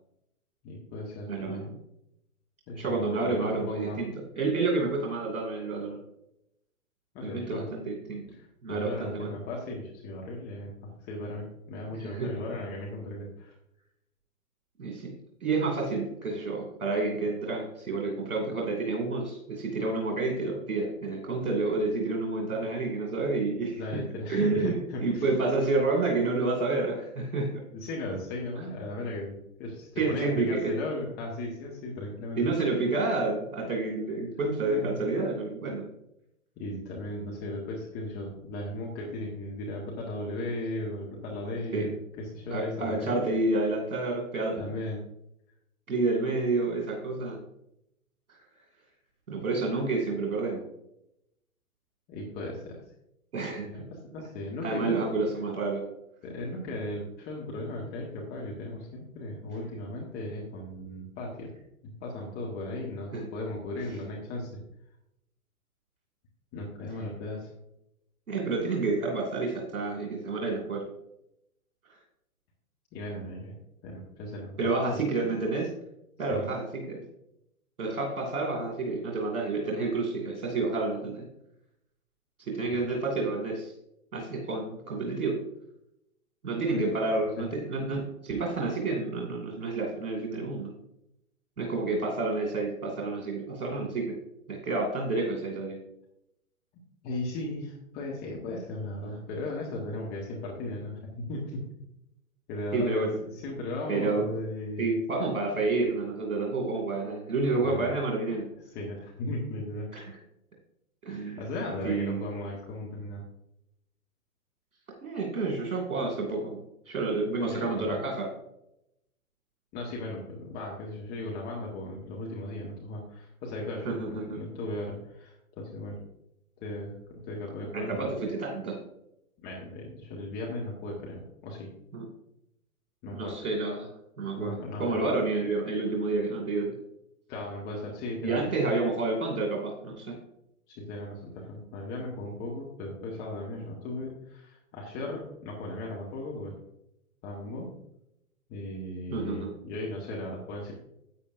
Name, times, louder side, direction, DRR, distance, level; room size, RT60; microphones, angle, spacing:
voice 1, 0.6-1.7 2.7-4.0 7.1-7.7 8.4-10.7 11.0-13.5 23.7-25.2 27.7-32.4 34.6-34.9 36.6-43.1 44.6-45.0 49.3-49.4 52.1-52.8 53.6-55.1 56.2-61.5 61.8-64.5 66.5-67.5 72.9-73.6 73.8-75.0 76.3-76.5 82.7-82.8 86.7-86.9 87.4-87.5 97.0-101.6 102.5-105.0 107.6-107.9 108.3-108.4 108.7-109.9 111.4-113.2 117.4-118.0 119.7-126.0 126.6-127.0 127.2-128.0 129.4-131.7 133.0-133.4 134.3-135.1 137.3-138.4 140.8-146.5 147.2-147.7 148.5-150.7, left 2 dB, 20° left, -2 dB, 1.5 m, -36 dB
voice 2, 1.3-1.6 2.8-6.0 7.2-8.2 8.6-9.3 11.9-12.3 14.8-15.1 15.4-23.8 24.3-27.5 30.0-30.7 32.4-35.9 41.7-41.9 42.5-44.7 45.9-47.4 48.3-48.4 49.3-50.7 53.3-53.8 54.6-55.8 63.1-63.3 68.3-70.9 74.6-75.7 76.2-77.0 77.8-81.3 82.5-83.7 84.1-85.4 86.4-90.7 91.6-94.2 94.5-95.8 102.7-103.2 103.9-104.3 104.8-108.5 109.9-110.2 111.1-111.4 111.8-112.2 115.0-116.6 116.9-118.3 123.8-124.4 127.7-128.8 131.9-132.0 133.1-133.9 134.2-136.7 138.2-140.1 149.1-149.5, right 3 dB, 60° right, 0 dB, 2.4 m, -29 dB
12.0 x 8.3 x 2.6 m, 0.81 s
figure-of-eight pair, 120°, 43 cm